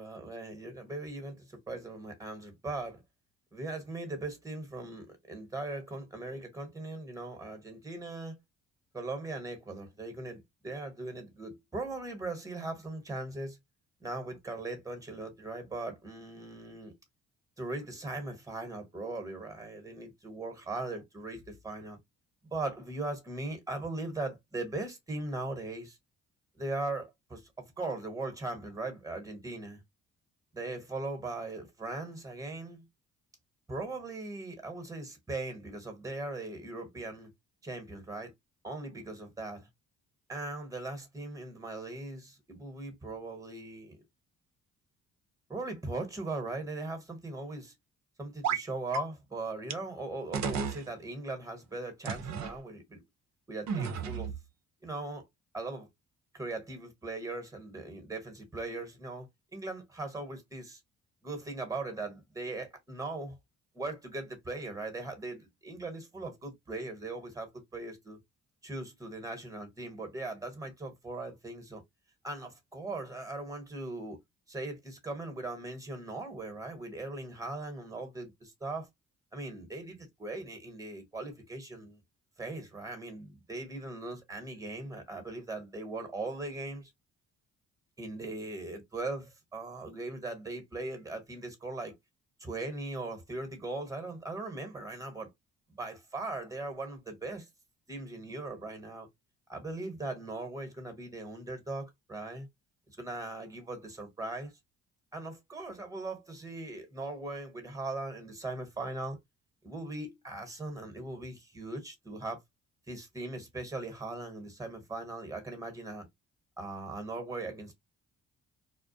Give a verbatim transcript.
Uh, well, you're gonna, maybe you're going to surprise about my answer, but if you ask me, the best teams from entire con- America continent, you know, Argentina, Colombia, and Ecuador, they're gonna they are doing it good. Probably Brazil have some chances now with Carleto Ancelotti, right? But mm, to reach the semi-final, probably, right? They need to work harder to reach the final. But if you ask me, I believe that the best team nowadays, they are, pues, of course, the world champion, right? Argentina. They followed by France again. Probably, I would say Spain because of they are the European champions, right? Only because of that. And the last team in my list, it will be probably probably Portugal, right? They have something always something to show off, but you know, al- al- although we'll say that England has better chances now with with, with a team full of you know a lot of creative players and uh, defensive players. You know, England has always this good thing about it that they know where to get the player, right? They have they England is full of good players. They always have good players to choose to the national team. But yeah, that's my top four, I think so. And of course, I, I don't want to say it is coming without mention Norway, right? With Erling Haaland and all the, the stuff. I mean, they did it great in, in the qualification phase, right? I mean, they didn't lose any game. I, I believe that they won all the games in the twelve uh, games that they played. I think they scored like twenty or thirty goals. I don't I don't remember right now, but by far they are one of the best teams in Europe right now. I believe that Norway is gonna be the underdog, right? It's gonna give us the surprise. And of course, I would love to see Norway with Haaland in the semi-final. It will be awesome and it will be huge to have this team, especially Haaland in the semi-final. I can imagine a, a, a Norway against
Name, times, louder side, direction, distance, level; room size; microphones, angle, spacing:
voice 1, 0.0-3.0 3.5-8.4 8.9-13.6 14.0-16.9 17.6-22.0 22.5-26.0 26.6-29.8 30.5-32.8 33.7-37.3 37.6-38.3 38.6-39.7 40.3-44.0 45.5-47.7 48.2-53.0 53.5-54.3 54.8-55.2 55.5-55.9 56.3-60.8 61.2-63.4 63.7-68.2 68.6-71.8 72.2-74.2 74.5-78.9 79.3-82.0 82.4-86.9 88.0-91.9 92.4-95.3 95.8-97.5 97.9-99.1 99.5-102.5 103.0-104.5 105.1-109.2 109.6-112.4 112.9-116.1 116.6-117.7, right 2 dB, 10° right, 1.1 m, -39 dB
sound 1, 48.4-48.7 48.9-49.0 49.7-49.8 50.3-50.8 52.0-52.5 53.7-54.4, right 6 dB, 65° right, 0.7 m, -32 dB
2.2 x 2.1 x 2.6 m
cardioid pair, 90°, 30 cm